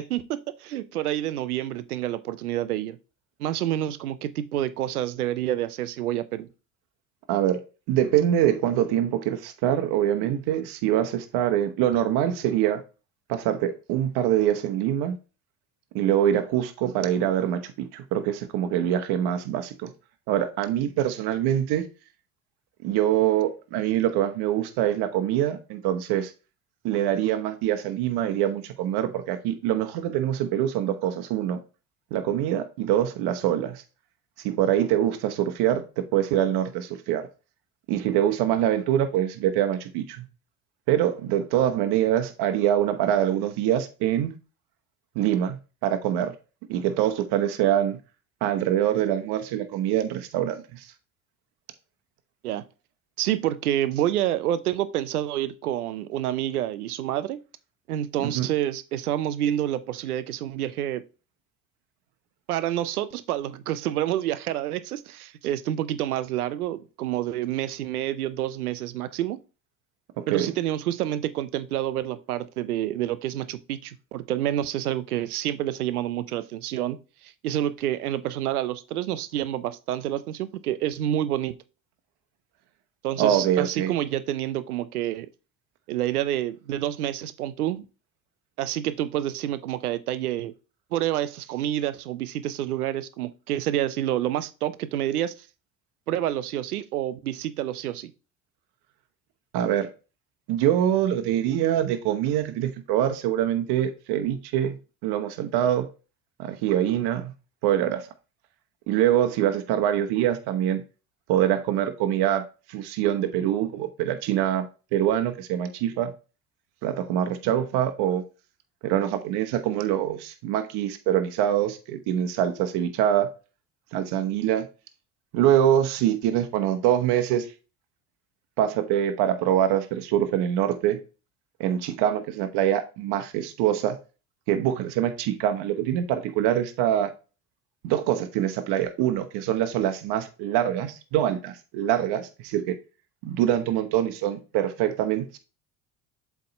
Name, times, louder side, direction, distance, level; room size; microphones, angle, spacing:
voice 1, 0.0-3.0 3.4-6.5 52.4-52.6 53.2-57.4 57.9-61.0 62.5-69.4 70.3-77.0 77.2-81.6 83.0-85.3 85.9-87.8 88.6-90.5 90.9-95.3 96.1-98.1, right 12 dB, 85° right, 0.7 m, -28 dB
voice 2, 7.3-7.6 7.9-12.8 13.3-15.2 15.9-19.9 20.3-21.9 22.8-26.3 26.8-31.6 32.1-33.8 34.4-37.3 37.9-40.3 40.9-44.4 45.1-46.3 46.7-48.0 48.4-50.9 58.2-58.5 70.2-70.5 83.2-83.9 99.5-99.9 100.5-104.8 105.0-105.9 106.4-107.3 107.6-108.0 108.9-110.8 111.3-114.7 114.9-116.1 116.8-118.2 118.8-123.3 123.9-124.7 125.3-127.5 128.6-131.0 131.6-134.0 134.5-137.1 137.8-142.8 143.2-145.4, right 11 dB, 60° right, 1.1 m, -24 dB
7.7 x 3.6 x 4.2 m
hypercardioid pair, 60°, 44 cm